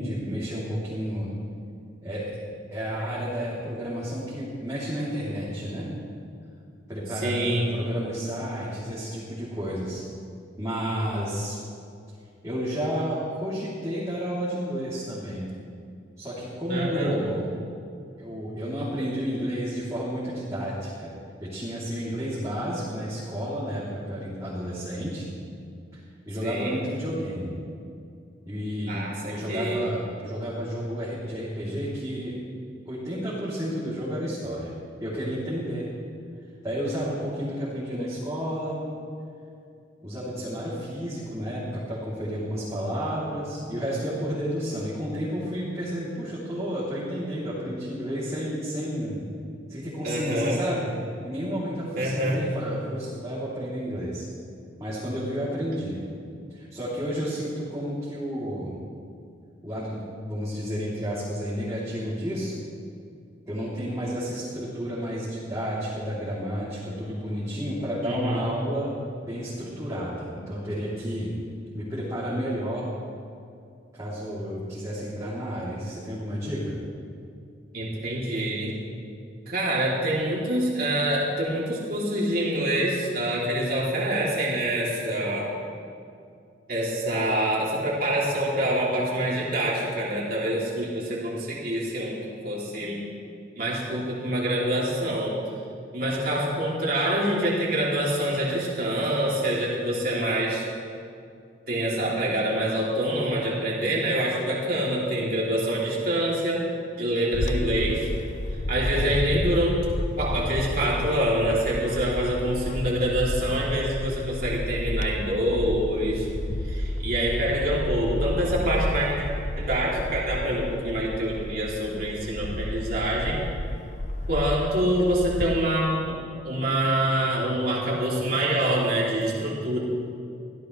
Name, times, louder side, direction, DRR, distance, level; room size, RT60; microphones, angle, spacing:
voice 1, 0.0-1.3 2.0-2.4 2.7-5.9 6.9-10.0 10.6-11.6 12.4-15.5 16.2-17.5 18.2-21.1 21.4-25.2 25.9-26.0 26.2-27.5 28.4-29.0 29.3-32.3 32.9-34.7 35.0-35.8 36.6-38.8 40.0-49.2 49.7-50.9 51.2-54.3 54.8-56.0 56.5-58.7 59.6-62.6 63.5-68.9 69.2-71.3 71.7-72.8 73.9-76.7, equal, 20° right, -10 dB, 3.5 m, -31 dB
voice 2, 7.1-7.7 16.7-17.2 26.4-26.7 28.9-29.8 50.0-50.6 51.9-52.4 68.0-68.6 77.7-78.7 79.5-85.5 86.7-92.2 92.4-93.0 93.6-95.3 95.9-100.6 101.7-106.7 107.0-108.1 108.7-109.8 110.2-116.3 116.7-119.3 119.6-123.4 124.3-126.2 126.4-129.8, right 1 dB, 50° right, -5 dB, 3.3 m, -26 dB
Bird / Wind, 107.3-125.6, left 1 dB, 40° left, 0.7 m, -31 dB
24.0 x 16.0 x 3.4 m, 2.4 s
head